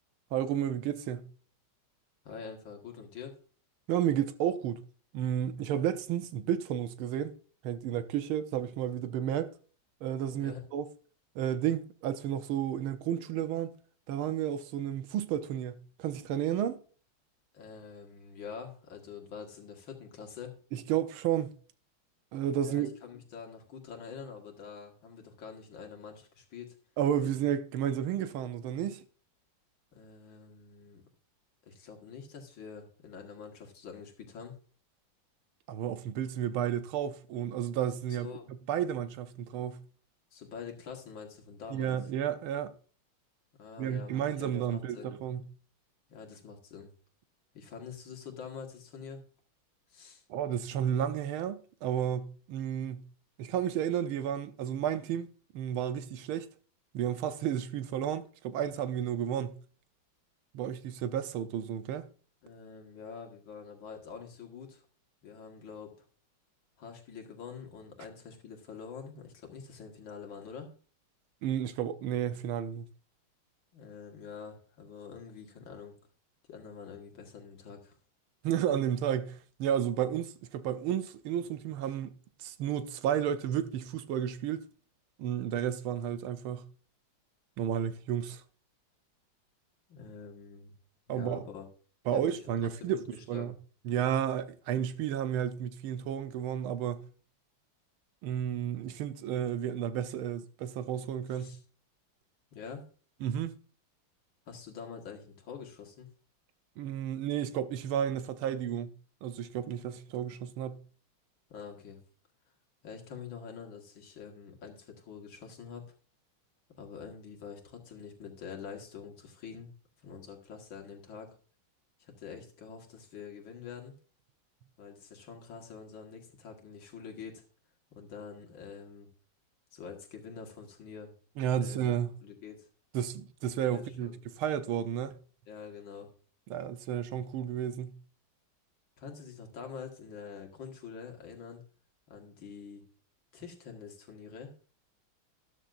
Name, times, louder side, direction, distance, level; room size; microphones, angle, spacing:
voice 1, 0.3-1.3 3.9-4.8 5.1-7.3 7.6-9.5 10.0-10.9 11.3-13.8 14.1-16.8 20.7-21.6 22.3-22.9 27.0-29.0 35.7-39.8 41.7-42.7 43.8-45.5 50.3-53.1 53.4-55.3 55.5-56.5 56.9-59.6 60.5-62.1 71.4-72.9 78.4-84.6 85.2-86.7 87.6-88.4 91.1-91.4 92.1-93.6 93.8-97.0 98.2-101.6 103.2-103.6 106.8-108.9 109.2-110.8 131.4-132.2 132.9-135.2 136.5-138.0, right 10 dB, 80° right, 1.6 m, -32 dB
voice 2, 2.2-3.4 10.3-10.6 17.5-20.6 22.6-26.8 27.2-27.4 29.9-31.0 31.7-34.6 38.2-38.6 40.3-42.0 43.6-45.1 46.1-46.9 47.5-49.2 49.9-50.2 62.4-64.8 65.2-65.9 66.8-70.7 73.7-75.9 76.5-78.0 89.9-90.7 91.1-91.7 92.1-93.0 93.3-93.6 101.3-101.6 102.5-102.8 104.5-106.1 111.5-112.0 112.8-115.8 116.8-119.7 120.0-121.4 122.0-124.0 124.8-127.4 127.9-129.1 129.7-131.1 131.6-131.8 132.2-132.7 133.7-134.2 135.5-136.1 139.0-141.6 142.1-142.8 143.3-144.5, left 6 dB, 65° left, 2.4 m, -46 dB
12.5 x 11.5 x 2.5 m
omnidirectional pair, 2.3 m